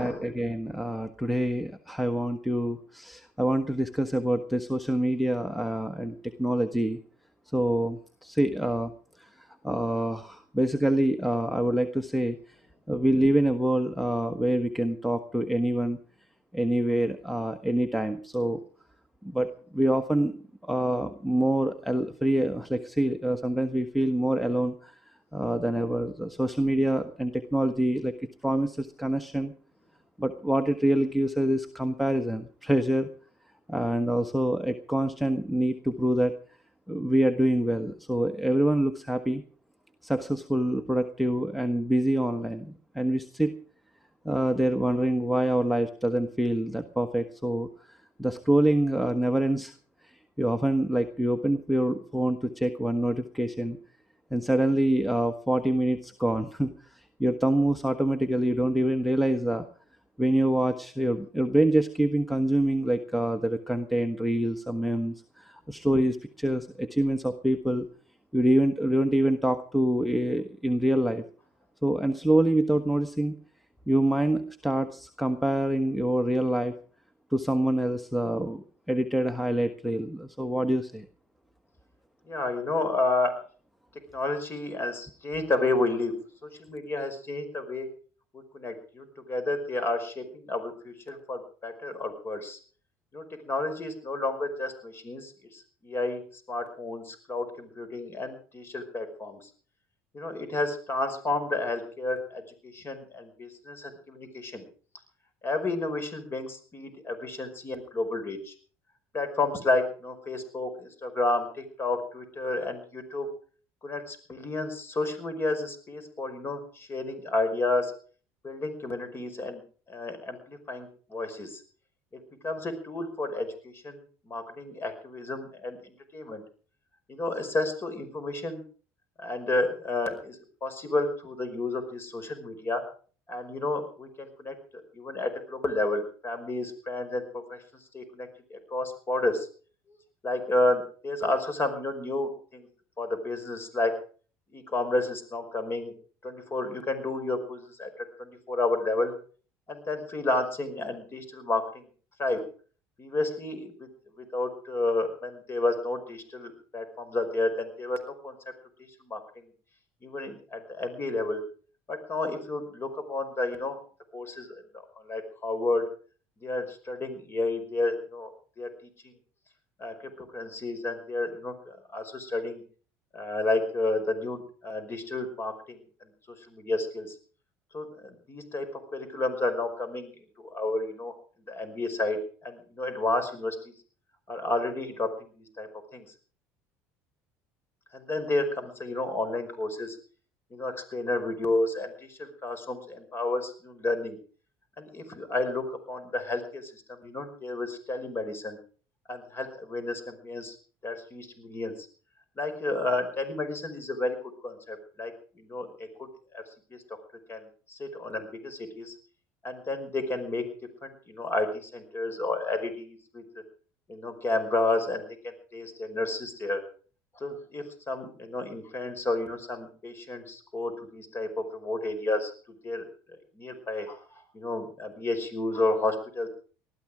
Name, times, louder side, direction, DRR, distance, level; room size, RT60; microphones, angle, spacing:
voice 1, 0.0-7.0 7.5-8.9 9.2-12.4 12.9-16.0 16.5-18.6 19.2-20.3 20.6-24.9 25.3-28.1 28.4-29.5 30.2-33.1 33.7-36.3 36.9-39.4 40.0-43.5 44.2-49.7 50.4-53.8 54.3-56.7 57.2-59.6 60.2-67.9 68.3-71.2 71.8-73.3 73.9-76.7 77.3-81.0, right 1 dB, ahead, 9 dB, 1.3 m, -26 dB
voice 2, 82.3-83.3 84.1-86.1 86.4-87.9 88.3-92.6 93.1-99.5 100.1-104.7 105.4-108.5 109.1-113.3 113.8-117.9 118.4-119.6 119.9-121.6 122.1-126.4 127.1-128.6 129.2-132.8 133.3-137.6 137.9-139.5 140.2-142.7 143.0-144.0 144.5-145.9 146.2-147.9 148.2-149.1 149.7-151.9 152.2-152.4 153.0-153.9 154.2-158.4 158.8-159.5 160.0-161.4 161.9-163.8 164.1-164.6 165.0-165.9 166.4-168.3 168.6-168.7 169.0-169.1 169.8-172.6 173.1-177.2 177.7-180.1 180.4-181.1 181.5-183.7 184.3-186.1 187.9-190.0 190.5-194.2 194.8-198.6 199.1-200.6 200.8-201.9 202.4-206.1 206.3-206.8 207.3-209.0 209.4-210.5 210.8-213.4 213.9-216.6 217.1-222.3 222.6-222.9 223.4-226.3, left 2 dB, 30° left, 9 dB, 5.3 m, -31 dB
19.5 x 13.0 x 5.0 m, 0.42 s
hypercardioid pair, 80°, 8 cm